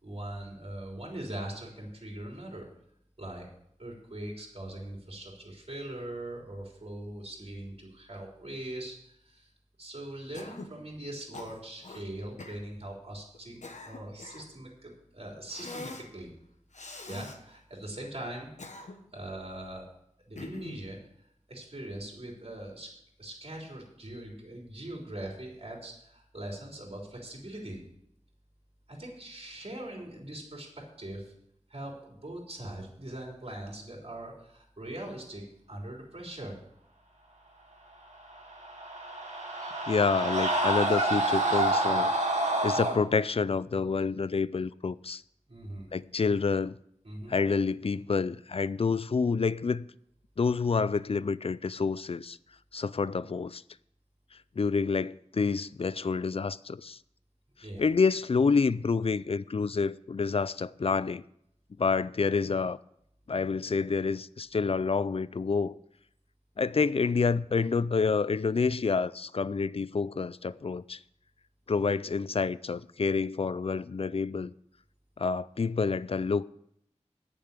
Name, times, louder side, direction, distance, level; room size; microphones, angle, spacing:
voice 1, 0.0-2.7 3.2-3.5 3.8-9.5 9.8-16.3 17.1-18.5 19.1-19.9 20.3-21.0 21.5-22.9 23.2-27.8 28.9-31.3 31.7-36.6 45.5-45.9 47.0-47.4 57.6-57.8, right 1 dB, 55° right, 3.6 m, -41 dB
Cough, 10.3-10.8 11.3-12.0 12.4-12.6 13.3-14.5 15.5-16.1 16.7-17.4 18.3-19.2 20.4-20.8, left 2 dB, 80° left, 1.3 m, -44 dB
sound 1, 38.5-43.0, right 2 dB, 75° right, 2.6 m, -28 dB
voice 2, 39.9-42.1 42.6-45.2 45.9-46.8 47.3-49.8 50.4-52.4 52.7-53.6 54.6-57.0 57.8-61.2 61.8-62.8 63.3-65.8 66.6-71.0 71.7-74.5 75.2-76.4, left 4 dB, 50° left, 0.4 m, -28 dB
9.5 x 6.9 x 8.3 m
wide cardioid pair, 60°, 12 cm